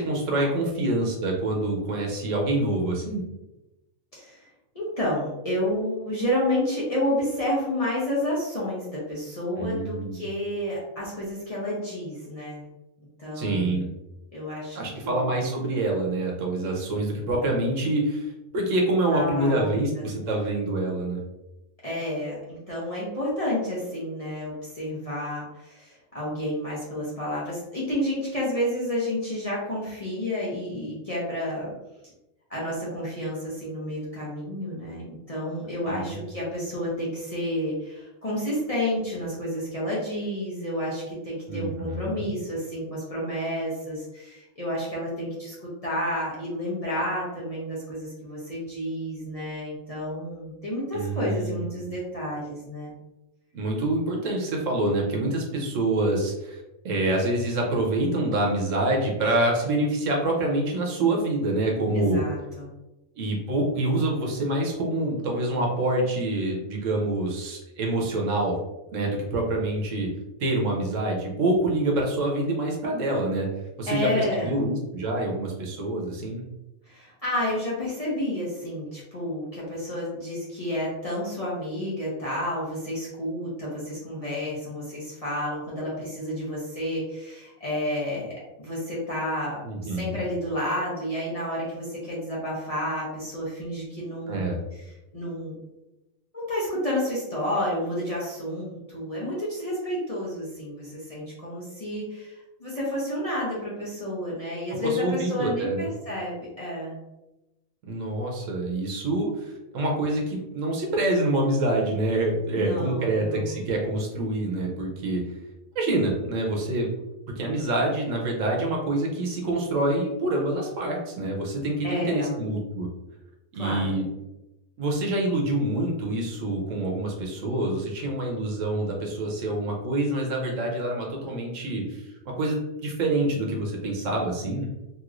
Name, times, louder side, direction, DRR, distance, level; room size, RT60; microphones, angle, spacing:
voice 1, 0.0-3.2 9.6-10.2 13.3-13.9 14.7-21.2 35.9-36.2 41.5-42.3 50.9-51.5 51.8-51.9 53.5-62.2 63.2-68.6 68.9-70.1 70.4-73.5 73.8-76.4 89.6-90.2 94.3-94.6 104.8-105.9 107.9-115.2 115.8-116.9 117.4-122.9 123.5-124.0 124.8-134.7, right 2 dB, 70° right, 0 dB, 1.0 m, -26 dB
voice 2, 4.1-4.5 4.7-12.7 13.2-13.8 14.3-15.2 19.1-19.7 20.0-20.1 21.8-31.7 32.5-53.0 61.9-62.7 73.9-74.5 76.9-95.6 96.3-107.0 112.6-113.5 121.8-122.3 123.5-124.0, left 1 dB, 30° left, -7 dB, 0.8 m, -30 dB
3.0 x 2.9 x 2.4 m, 0.97 s
omnidirectional pair, 1.4 m